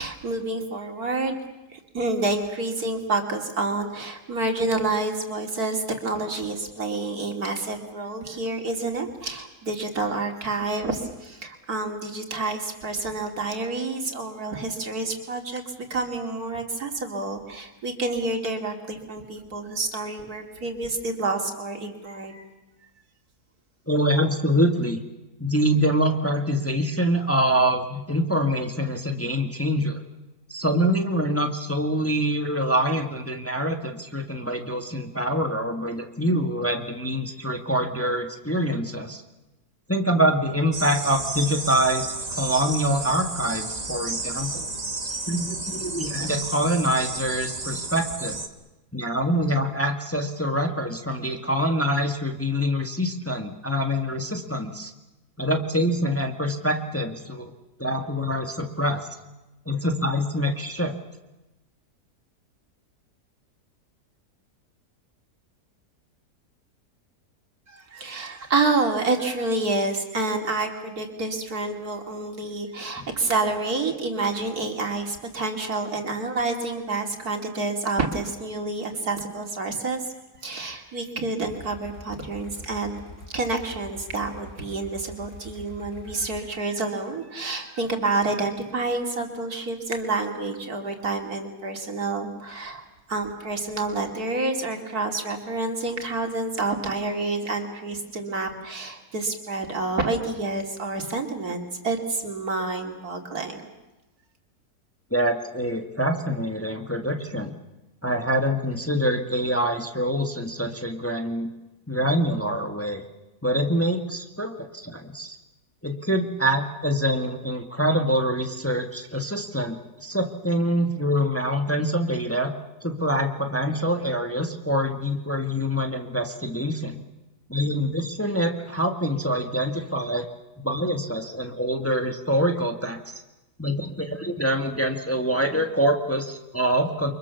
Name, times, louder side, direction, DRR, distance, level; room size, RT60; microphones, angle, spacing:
voice 1, 0.0-1.4 1.7-15.6 15.9-22.4 67.7-80.0 80.4-83.0 83.3-103.7, right 3 dB, 70° right, 3 dB, 3.4 m, -28 dB
voice 2, 23.9-25.0 25.4-30.0 30.5-39.2 39.9-44.7 45.3-48.4 48.9-54.9 55.4-57.5 57.8-59.1 59.7-60.9 105.1-107.6 108.0-111.5 111.9-113.0 113.4-115.4 115.8-122.5 122.8-127.0 127.5-130.3 130.6-133.2 133.6-137.1, equal, 10° left, 4 dB, 1.7 m, -25 dB
sound 1, 40.7-48.5, right 3 dB, 25° right, 1.8 m, -32 dB
sound 2, 81.4-86.5, left 1 dB, 90° left, 6.9 m, -44 dB
29.5 x 24.5 x 7.1 m, 1.0 s
omnidirectional pair, 1.7 m